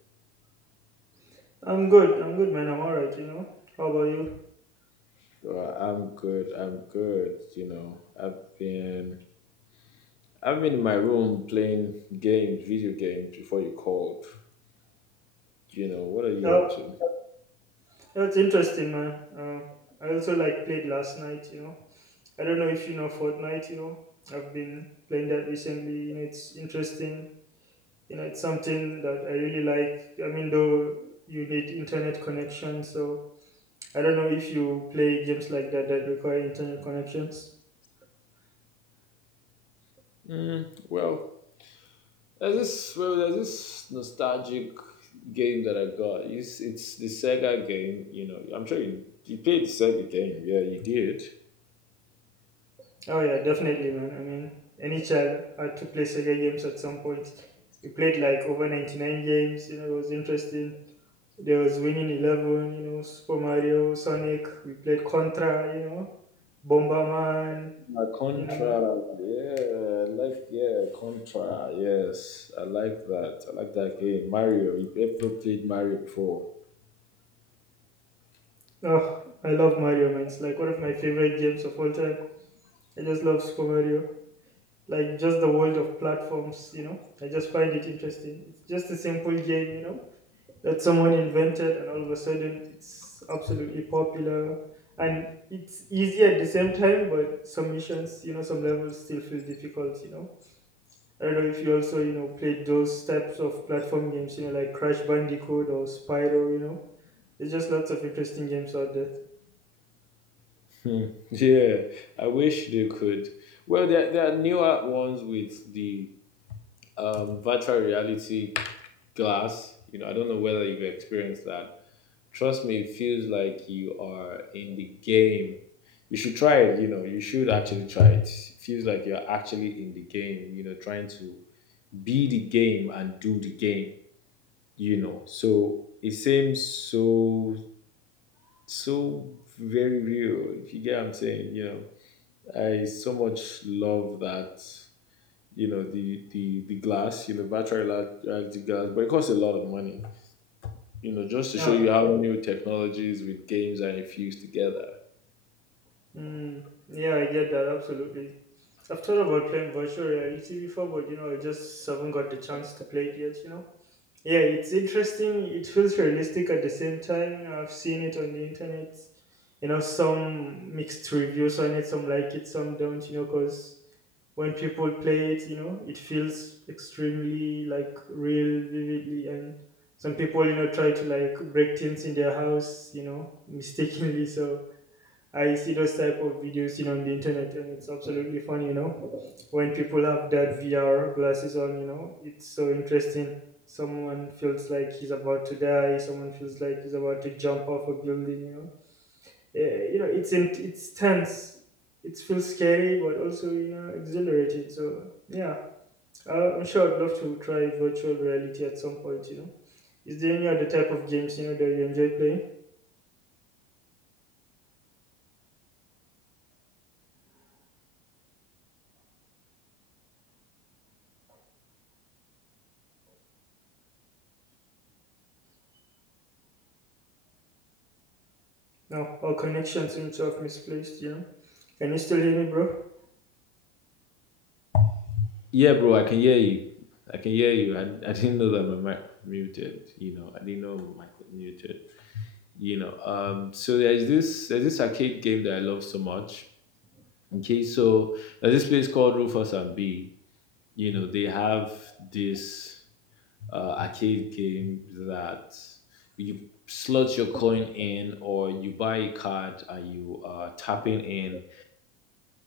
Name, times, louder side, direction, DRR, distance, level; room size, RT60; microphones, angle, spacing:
voice 1, 1.6-3.4 3.8-4.3 16.4-16.7 18.1-19.6 20.0-21.7 22.4-23.9 24.3-24.8 25.1-27.2 28.1-29.9 30.2-33.2 33.9-37.5 53.1-54.5 54.8-57.5 57.8-60.7 61.4-66.1 66.6-67.7 68.3-68.7 78.8-79.2 79.4-82.2 83.0-84.0 84.9-88.4 88.7-90.0 90.6-94.5 95.0-95.2 95.5-95.6 95.9-100.3 101.2-106.8 107.4-109.1 151.6-151.8 156.1-156.6 156.9-158.3 158.9-163.6 164.2-168.8 169.6-173.7 174.4-176.5 176.8-179.5 180.0-184.6 185.3-193.3 193.7-198.7 199.5-201.5 202.2-205.6 206.3-209.5 210.1-212.4 228.9-231.2 231.8-232.7 260.4-260.5, right 1 dB, 10° right, 0 dB, 5.5 m, -27 dB
voice 2, 5.4-9.2 10.4-14.4 15.7-16.6 17.0-17.1 40.2-41.2 41.6-41.8 42.4-44.7 45.2-51.3 67.9-76.4 93.5-93.6 110.8-116.1 117.0-118.7 119.2-121.7 122.3-125.6 126.1-131.4 131.9-133.9 134.8-135.7 136.0-137.6 138.7-141.8 142.5-144.8 145.6-150.1 150.6-150.7 151.0-154.9 234.7-236.6 237.1-239.0 239.2-241.7 242.1-242.3 242.5-246.4 247.3-250.1 250.8-252.8 253.4-255.8 256.2-256.4 256.7-261.6, left 7 dB, 80° left, 8 dB, 1.5 m, -27 dB
21.0 x 10.5 x 4.4 m, 0.67 s
hypercardioid pair, 85°, 35 cm